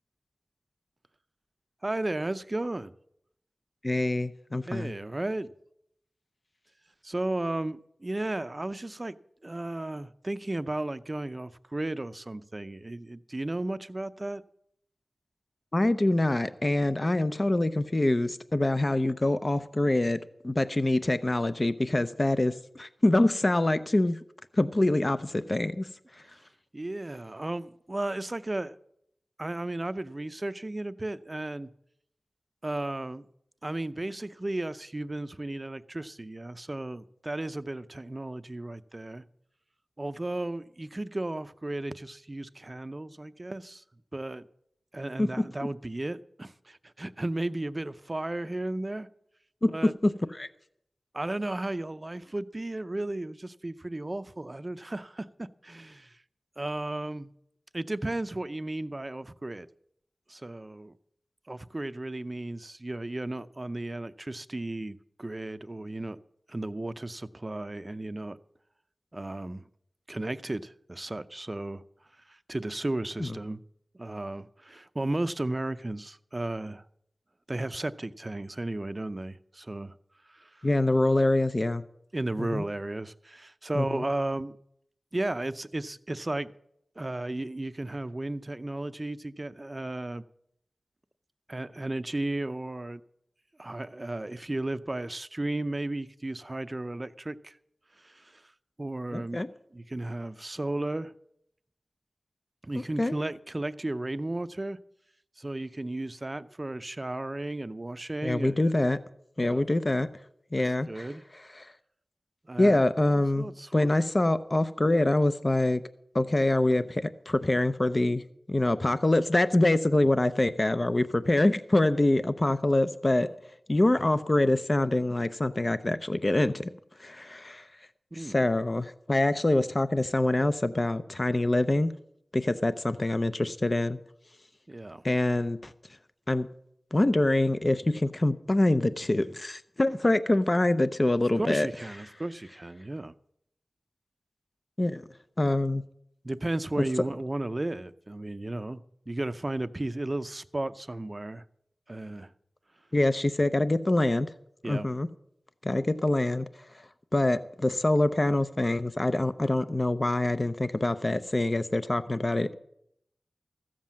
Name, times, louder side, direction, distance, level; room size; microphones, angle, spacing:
voice 1, 1.8-2.9 4.7-5.5 7.0-14.4 26.7-28.8 29.4-31.7 32.6-33.2 33.6-39.2 40.0-43.8 44.1-44.5 44.9-49.1 49.7-49.9 51.1-56.2 56.6-57.3 57.7-59.7 60.3-60.9 61.5-66.2 66.5-68.4 69.1-69.7 70.1-71.8 72.3-73.6 73.9-76.9 77.5-79.9 80.3-80.7 82.1-84.6 85.1-86.5 87.0-90.2 91.5-93.0 93.6-97.6 98.0-98.4 98.8-99.4 99.7-101.1 102.6-104.8 105.4-108.6 109.4-109.7 110.6-111.2 112.4-112.9 113.1-113.9 128.1-128.4 134.7-135.0 141.4-143.1 146.2-151.4 151.9-152.3 154.6-154.9, right 2 dB, 35° right, 0.5 m, -34 dB
voice 2, 3.8-4.9 15.7-20.2 20.4-24.2 24.6-25.9 45.2-45.3 49.6-49.7 50.0-50.1 50.4-50.5 73.2-73.3 80.6-81.8 82.4-82.6 83.8-84.0 99.1-99.5 103.0-103.1 108.2-109.0 109.4-110.1 110.5-111.1 112.6-113.5 113.7-115.8 116.1-118.2 118.5-123.3 123.7-126.7 127.0-127.6 128.1-131.9 132.3-134.0 135.0-135.7 136.3-136.5 136.9-141.7 144.8-145.0 145.4-145.8 152.9-154.3 154.7-155.1 155.6-156.5 157.1-162.5, left 2 dB, 40° left, 0.6 m, -25 dB
14.0 x 7.5 x 7.3 m
wide cardioid pair, 45°, 0 cm